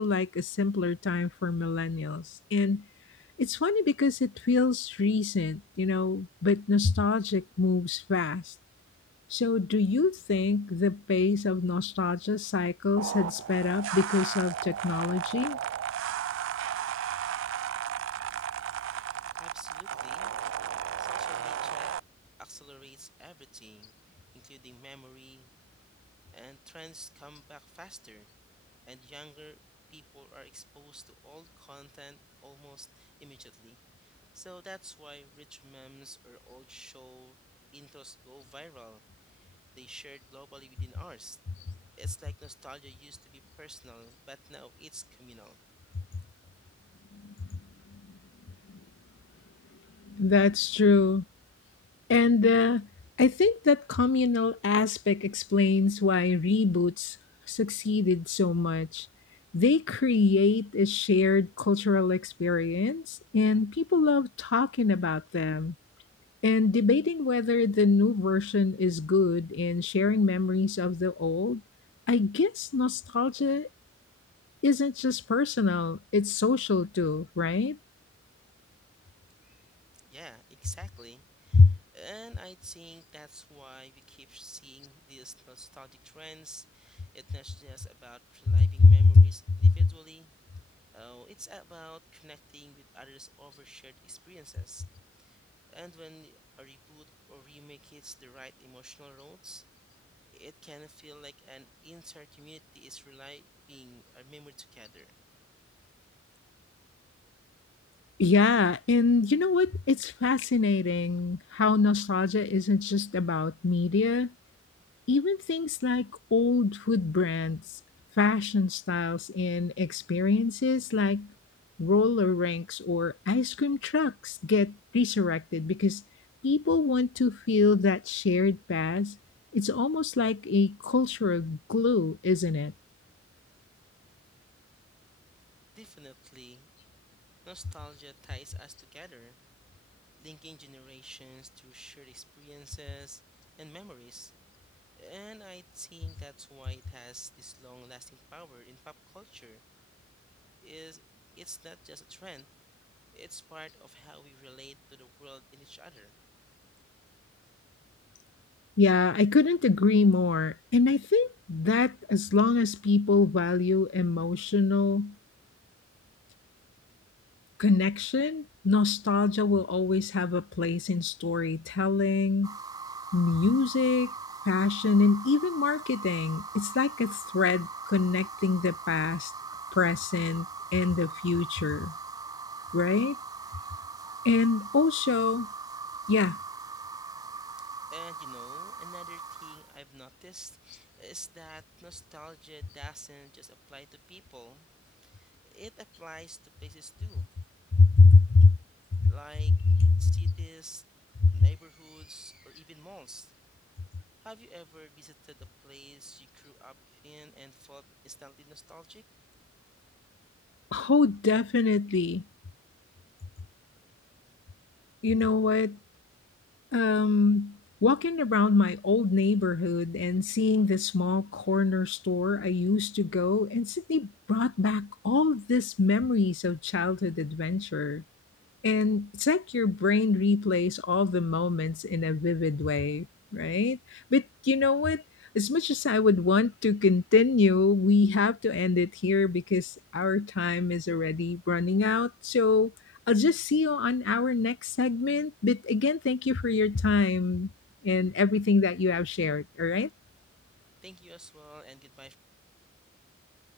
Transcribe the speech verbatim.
like a simpler time for millennials. And it's funny because it feels recent, you know, but nostalgic moves fast. So, do you think the pace of nostalgia cycles had sped up because of technology? Absolutely. Social media accelerates everything, including memory, and trends come back faster, and younger people are exposed to old content almost immediately. So that's why rich memes or old show intros go viral. They shared globally within hours. It's like nostalgia used to be personal, but now it's communal. That's true. And uh, I think that communal aspect explains why reboots succeeded so much. They create a shared cultural experience, and people love talking about them and debating whether the new version is good and sharing memories of the old. I guess nostalgia isn't just personal, it's social too, right? Yeah, exactly. And I think that's why we keep seeing these nostalgic trends. It's not just about reliving memories individually, uh, it's about connecting with others over shared experiences. And when a reboot or remake hits the right emotional notes, it can feel like an entire community is reliving a memory together. Yeah, and you know what? It's fascinating how nostalgia isn't just about media. Even things like old food brands, fashion styles, and experiences like roller rinks or ice cream trucks get resurrected because people want to feel that shared past. It's almost like a cultural glue, isn't it? Definitely, nostalgia ties us together, linking generations through shared experiences and memories. And I think that's why it has this long-lasting power in pop culture. Is it's not just a trend, it's part of how we relate to the world and each other. Yeah, I couldn't agree more. And I think that as long as people value emotional connection, nostalgia will always have a place in storytelling, music, fashion, and even marketing. It's like a thread connecting the past, present, and the future, right? And also, yeah, And you know, another thing I've noticed is that nostalgia doesn't just apply to people, it applies to places too, like cities, neighborhoods, or even malls. Have you ever visited a place you grew up in and felt instantly nostalgic? oh, definitely. You know what? Um, walking around my old neighborhood and seeing the small corner store I used to go instantly brought back all these memories of childhood adventure. And it's like your brain replays all the moments in a vivid way, right? But you know what? As much as I would want to continue, we have to end it here because our time is already running out. So I'll just see you on our next segment. But again, thank you for your time and everything that you have shared. All right. Thank you as well, and goodbye.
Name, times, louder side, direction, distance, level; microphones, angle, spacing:
voice 1, 0.0-2.8 3.4-8.5 9.3-15.6 47.2-47.3 50.1-51.2 52.1-52.9 53.2-57.2 57.5-59.1 59.5-65.7 66.4-71.6 72.1-73.7 74.6-77.8 81.5-81.7 88.6-89.3 108.2-114.3 115.1-117.6 118.2-121.3 121.8-126.0 126.4-129.2 129.5-132.7 158.8-165.1 167.6-172.6 173.1-174.1 174.5-179.3 179.7-180.5 180.7-181.9 182.7-183.2 184.2-185.5 186.1-186.4 197.7-198.5 199.0-199.1 201.2-201.3 210.7-212.2 215.0-215.8 216.7-228.0 228.6-233.1 233.3-235.0 235.3-242.7 243.1-247.5 247.8-249.9, left 4 dB, 70° left, 0.6 m, -25 dB
sound 1, 13.0-22.0, right 9 dB, 80° right, 0.3 m, -34 dB
voice 2, 19.4-20.3 21.0-22.0 22.4-25.5 26.3-28.3 28.9-29.6 29.9-37.4 37.7-41.4 41.9-45.6 79.4-79.7 80.0-94.9 95.1-95.4 95.7-99.7 100.3-105.1 135.7-136.7 137.4-139.4 140.2-144.3 144.7-149.6 150.6-151.0 151.4-152.5 153.1-156.1 187.4-197.3 199.1-199.5 200.0-200.8 201.3-203.3 204.2-209.0 250.8-252.2, right 1 dB, 5° right, 8.0 m, -50 dB
sound 2, 172.4-189.8, right 4 dB, 20° right, 2.5 m, -41 dB
head